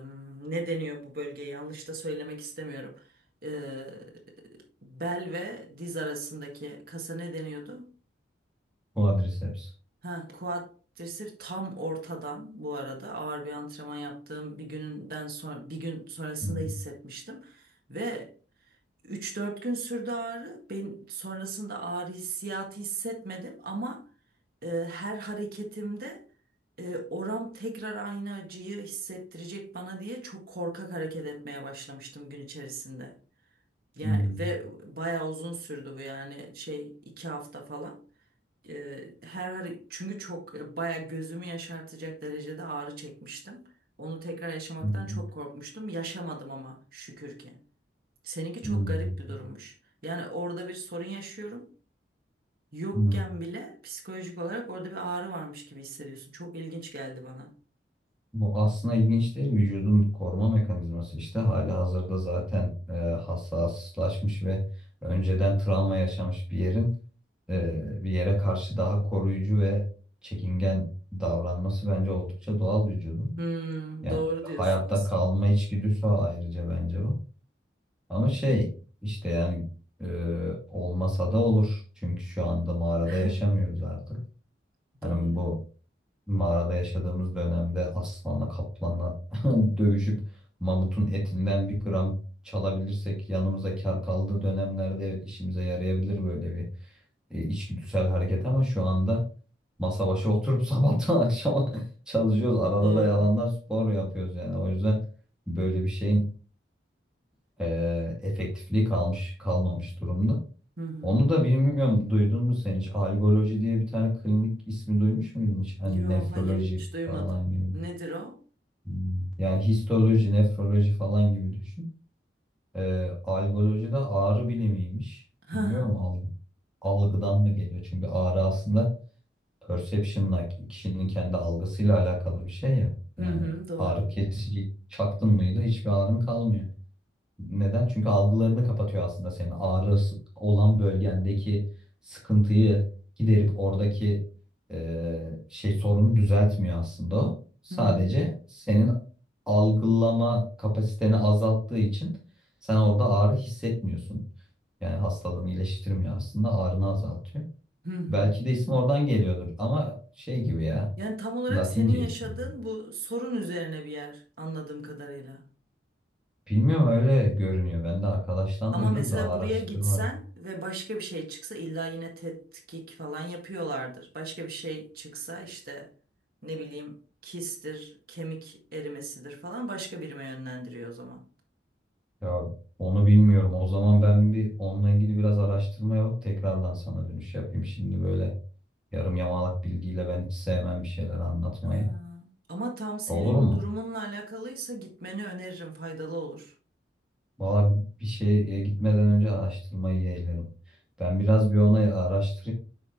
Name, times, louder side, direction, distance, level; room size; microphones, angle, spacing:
voice 1, 0.0-3.0 3.4-7.9 10.0-18.3 19.0-24.1 24.6-26.2 26.8-33.2 34.0-38.0 38.6-43.6 44.0-47.6 48.2-49.7 50.0-51.7 52.7-57.5 73.4-75.0 83.1-83.4 85.0-85.3 102.8-103.3 110.8-111.2 115.8-117.5 117.7-118.4 125.5-126.0 133.2-134.1 147.7-148.2 157.8-158.3 161.0-165.4 168.7-175.9 176.4-181.2 191.6-196.5, right 2 dB, 55° right, 1.8 m, -36 dB
voice 2, 9.0-9.7 16.4-16.7 34.0-34.4 44.8-45.2 48.6-49.1 52.9-53.2 58.3-64.6 65.0-66.9 67.5-69.8 70.2-73.3 74.0-74.2 74.6-77.2 78.1-78.7 79.0-79.7 80.0-84.2 85.0-85.6 86.3-90.2 90.6-92.2 92.4-96.7 97.3-99.2 99.8-105.0 105.5-106.3 107.6-110.4 111.0-116.8 117.1-117.8 118.8-121.9 122.7-125.2 125.5-126.2 126.8-128.9 129.6-132.9 133.2-133.5 133.8-136.7 137.4-141.7 142.1-142.9 143.2-144.2 144.7-147.3 147.6-149.0 149.5-152.2 152.7-154.2 154.8-157.5 158.1-160.9 161.5-162.3 166.5-170.0 182.2-182.5 182.8-188.3 188.9-191.9 193.1-193.6 197.4-200.5 201.0-202.5, equal, 5° right, 2.3 m, -26 dB
8.6 x 5.3 x 3.2 m
head